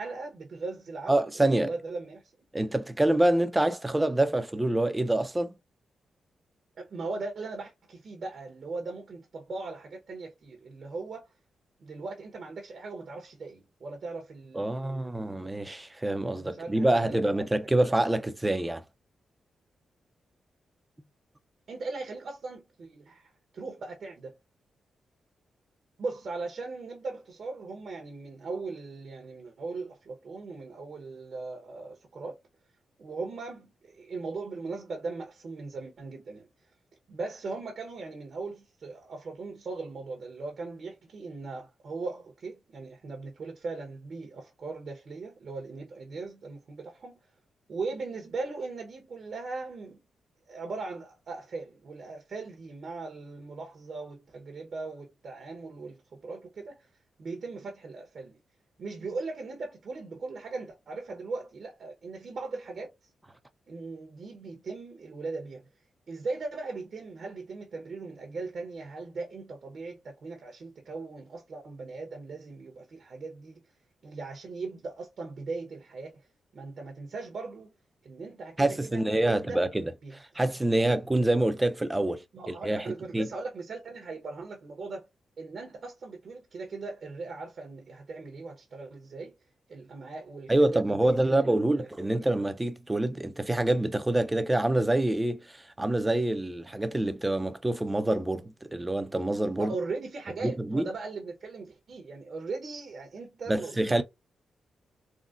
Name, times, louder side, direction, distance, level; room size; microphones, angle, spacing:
voice 1, 0.0-1.2 1.4-2.2 6.8-11.3 11.8-15.5 16.2-17.3 21.7-24.3 26.0-32.4 33.0-36.5 37.1-47.1 47.7-50.0 50.5-56.8 57.2-58.4 58.8-62.9 63.7-65.7 66.1-73.6 74.0-76.1 76.5-77.7 78.0-79.0 79.3-79.6 80.0-80.1 82.3-85.0 85.4-89.3 89.7-91.4 91.8-91.9 99.6-104.0, right 3 dB, 60° right, 0.8 m, -39 dB
voice 2, 1.1-1.7 2.5-5.5 14.5-18.8 78.6-83.3 90.5-99.7 100.4-100.9 103.5-104.0, right 1 dB, 15° right, 0.5 m, -26 dB
3.7 x 2.1 x 2.4 m
cardioid pair, 70°, 0 cm